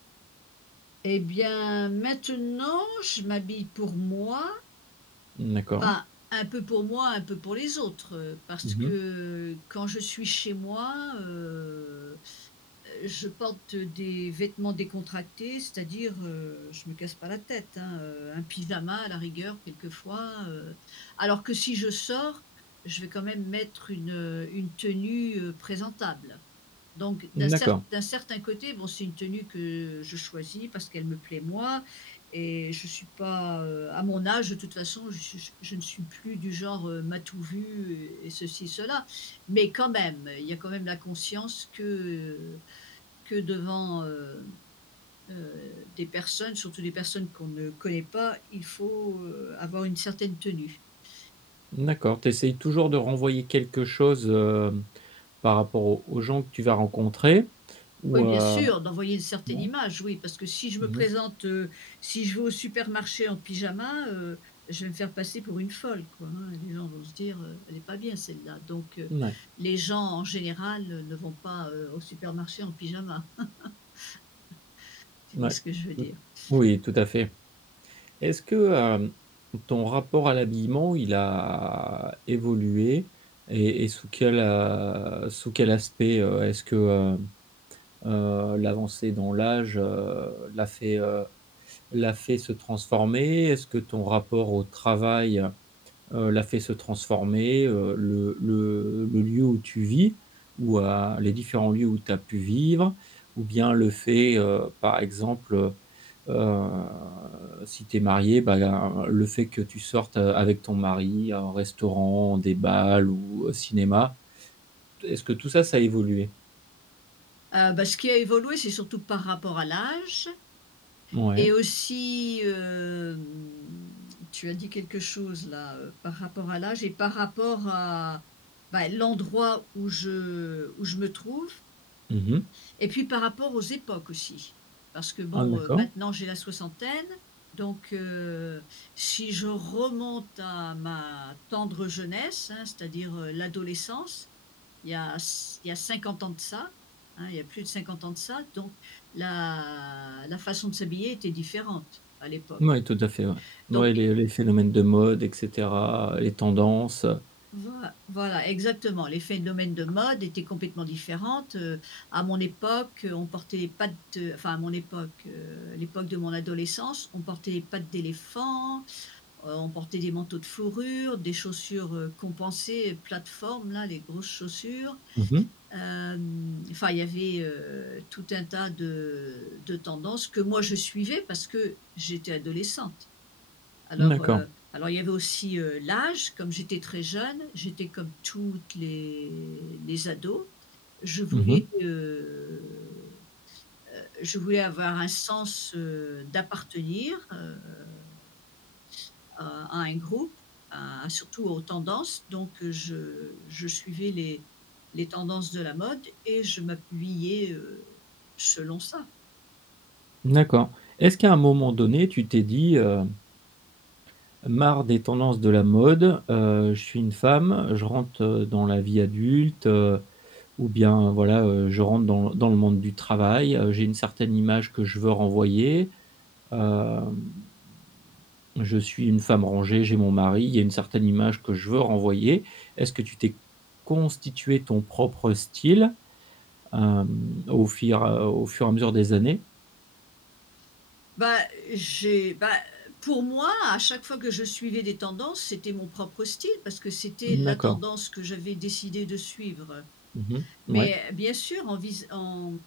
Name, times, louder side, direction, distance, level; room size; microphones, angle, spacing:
voice 1, 1.0-4.6 5.8-6.0 6.3-12.5 12.8-22.4 22.8-26.4 26.9-43.0 43.3-44.6 45.3-50.8 51.0-51.3 58.1-64.4 64.7-74.2 74.8-75.0 75.4-76.5 117.5-120.4 121.4-128.2 128.7-131.6 132.5-134.5 134.9-137.2 137.5-144.2 144.8-146.7 147.2-151.8 152.2-152.6 153.4-153.8 157.5-175.3 175.7-182.9 183.9-184.5 184.7-190.4 191.0-193.2 193.5-198.2 198.9-200.3 200.7-204.4 204.9-208.0 208.4-209.1 241.2-249.8 250.4-252.6, left 3 dB, 75° left, 0.9 m, -31 dB
voice 2, 5.4-5.9 8.6-8.9 27.4-27.8 51.7-54.8 55.4-58.7 59.5-59.7 60.8-61.0 69.1-69.3 75.3-75.5 76.0-76.1 76.5-77.3 78.2-79.1 79.7-83.0 83.5-87.3 88.0-91.3 91.7-95.5 96.1-100.1 100.6-102.9 103.4-105.7 106.3-114.1 115.0-116.3 121.1-121.5 132.1-132.4 135.3-135.9 152.6-153.4 153.7-157.2 175.2-175.5 184.0-184.4 191.3-191.6 210.2-210.7 211.0-213.1 214.4-220.0 220.3-225.9 226.5-227.5 228.6-233.3 233.9-235.9 236.7-239.4 247.3-247.8 250.1-250.9, right 3 dB, 25° right, 0.4 m, -23 dB
6.5 x 2.4 x 3.1 m
head